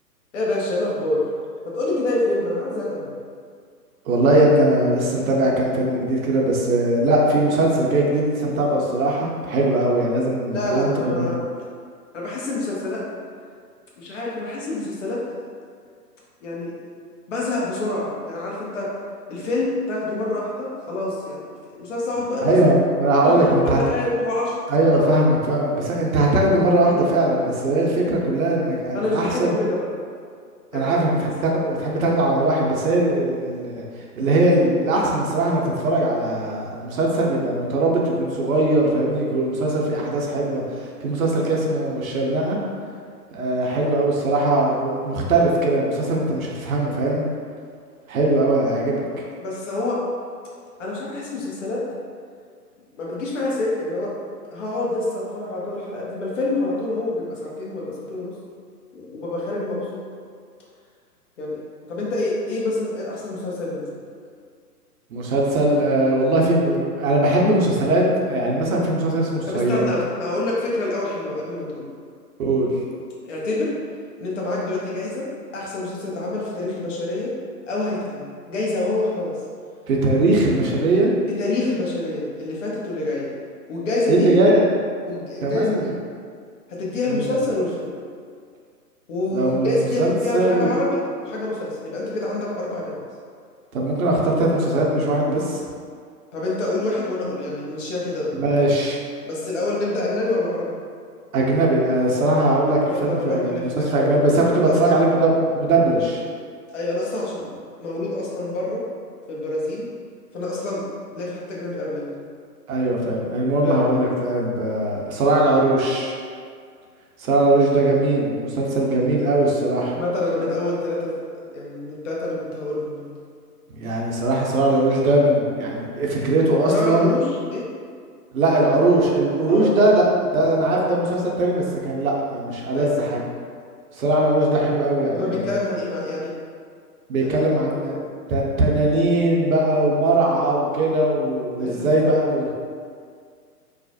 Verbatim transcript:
ايه يا باشا، ايه الاخبار؟ ما تقولي كده ايه فيلم، انا عايز افهم. والله يا ابني انا لسه متابع كام فيلم جديد كده، بس آه، لا في مسلسل كده جديد لسه متابعه الصراحه حلو قوي، يعني لازم لا لازم لا تبقى انا ايه. انا بحس المسلسلات، مش عارف، انا بحس المسلسلات يعني بزهق بسرعه، يعني عارف انت. الفيلم تاخده مره واحده خلاص، يعني المسلسل يقعد بقى ايوه، مثلا انا هقول لك اربع انت هت... حلقات وعشر ايوه حلقات فاهمك فاهمك، بس انت هتاخده مره واحده فعلا، بس هي الفكره كلها انك انا مش بحب الاحسن. كده بقى. انا عارف انك بتحب تاخده بتحب تاخده على واحد، بس هي ال- ال- ال- اللي هي الاحسن الصراحه انك تتفرج على مسلسل يبقى مترابط، يكون صغير فاهمني، يكون المسلسل فيه احداث حلوه. في مسلسل كده اسمه الشرنقه، آه حلو قوي الصراحه، م- مختلف كده المسلسل، انت مش هتفهمه فاهم. حلو قوي هيعجبك. بس هو انا مش عارف، بحس المسلسلات ما بتجيش معايا سكه، اللي هو هقعد لسه اتفرج على كل الحلقات دي. بل الفيلم على طول هو بيبقى ساعتين ولا ساعتين ونص، وببقى خارج مبسوط يعني. طب انت ايه ايه مثلا، ايه احسن مسلسل بالنسبه لك؟ مسلسل آه والله في انا بحب المسلسلات، يعني مثلا في مسلسل اسمه طب استنى، الصياد. اقول لك فكره الاول حلوه قبل ما تقول. قول. اعتبر ان انت معاك دلوقتي جايزه احسن مسلسل اتعمل في تاريخ البشريه، او هيتعمل جايزه وهو واحده بس في تاريخ البشريه. في تاريخ البشريه اللي فاتت واللي جايه. والجايزه ايه اللي دي، جاي والجايزه كمان؟ دي هتديها مم. المسلسل والفيلم. لو والجايزه دي هتديها لحاجه مسلسل. عربي وحاجه مسلسل، يبقى انت كده عندك اربع جوائز. طب ممكن اختار ثلاث مسلسلات مش واحد بس؟ طب انت قول واحد وانا اقول، يعني نمشيها كده. ماشي. بس الاول نبدا اجنبي ولا عربي؟ اجنبي، آه، الصراحه هقول لك طب الفيلم في عقبال ما نفتح المسلسل اجنبي، بس انا كنت انا بتفرج اصلا عليه مدب- مدبلج. اي انا اصلا عشان مولود اصلا بره في البرازيل، فانا اصلا لا في حته اجنبي قوي يعني. ايوه فاهم، المهم ف هقول لك طيب، آه، صراع العروش. صراع العروش ده جميل، مسلسل جميل قوي الصراحه. عامة انا من اول ثلاثة في... يعني من الثلاثة اللي كنت هقولهم برضه. يعني صراحه صراع العروش ده من يعني فكرته صراع اصلا. العروش ايه؟ لا العروش القروش اه. ده ده ده انا عارف ده مسلسل تاني، بس كان لا مش ألذ حاجه. صراع العروش ده حلو قوي طب هو يعني. بيتكلم عن ايه بقى يعني؟ بيتكلم يعني عن ت- تنانين بقى ومرعى وكده و- وازاي بقى.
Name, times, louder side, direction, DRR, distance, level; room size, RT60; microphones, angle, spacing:
voice 1, 0.3-1.2 1.6-3.1 10.5-11.4 12.1-13.0 14.0-15.2 16.4-16.7 17.3-18.9 19.3-21.5 21.7-22.5 23.2-24.6 28.9-29.8 30.7-30.9 49.4-50.0 50.8-51.8 53.0-54.1 54.5-58.3 58.9-60.0 61.4-61.6 61.9-63.9 69.5-71.9 73.2-73.7 74.2-77.3 77.7-79.4 81.3-83.3 83.7-84.3 85.0-85.9 86.7-87.9 89.1-93.0 96.3-98.3 99.2-100.7 102.9-104.1 104.6-105.0 106.7-108.8 109.3-109.9 110.3-110.8 111.1-112.2 113.5-114.0 119.9-123.1 126.7-127.6 129.5-130.0 132.7-132.9 135.1-136.3 137.2-138.2 141.6-142.3, left 2 dB, 50° left, -5 dB, 0.7 m, -27 dB
voice 2, 4.1-11.3 22.4-23.8 24.7-29.5 30.7-33.8 34.2-40.6 41.0-42.6 43.3-47.3 48.1-49.0 65.1-69.9 72.4-72.7 79.9-81.1 84.1-84.7 85.4-85.9 87.1-87.3 89.3-90.7 93.7-95.6 98.3-99.0 101.3-106.2 112.7-116.2 117.2-119.9 123.8-127.1 128.3-129.9 130.2-133.2 134.0-135.6 137.1-138.0 138.3-142.5, right 1 dB, 60° right, -2 dB, 0.6 m, -20 dB
2.3 x 2.0 x 2.7 m, 2.1 s
figure-of-eight pair, 125°, 49 cm